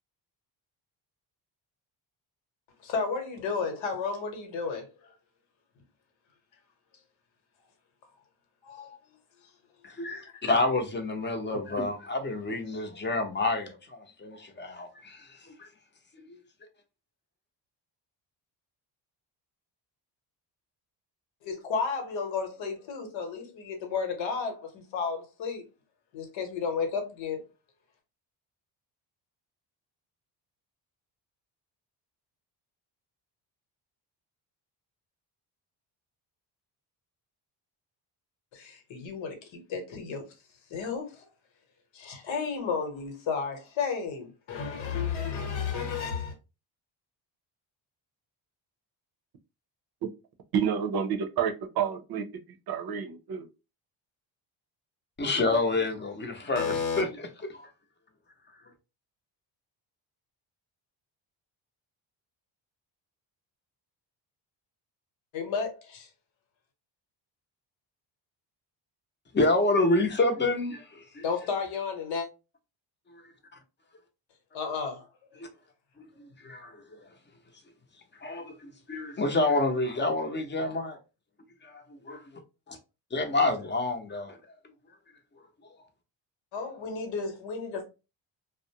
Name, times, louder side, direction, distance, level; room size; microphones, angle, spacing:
voice 1, 2.8-5.1 8.6-9.0 10.1-10.4 21.4-25.6 26.1-27.4 38.5-40.2 40.7-41.3 41.9-46.3 56.5-57.0 65.3-66.1 71.2-72.3 74.5-75.1 86.5-87.8, left 5 dB, 75° left, 1.0 m, -33 dB
voice 2, 9.8-15.2 15.6-15.7 55.2-57.2 57.6-57.7 69.3-71.2 75.4-75.5 76.2-77.0 78.2-80.9 81.6-82.2 83.1-84.3, left 2 dB, 25° left, 0.7 m, -28 dB
voice 3, 50.5-52.2 52.7-53.5, right 7 dB, 55° right, 0.6 m, -29 dB
2.4 x 2.0 x 2.8 m
cardioid pair, 95°, 45 cm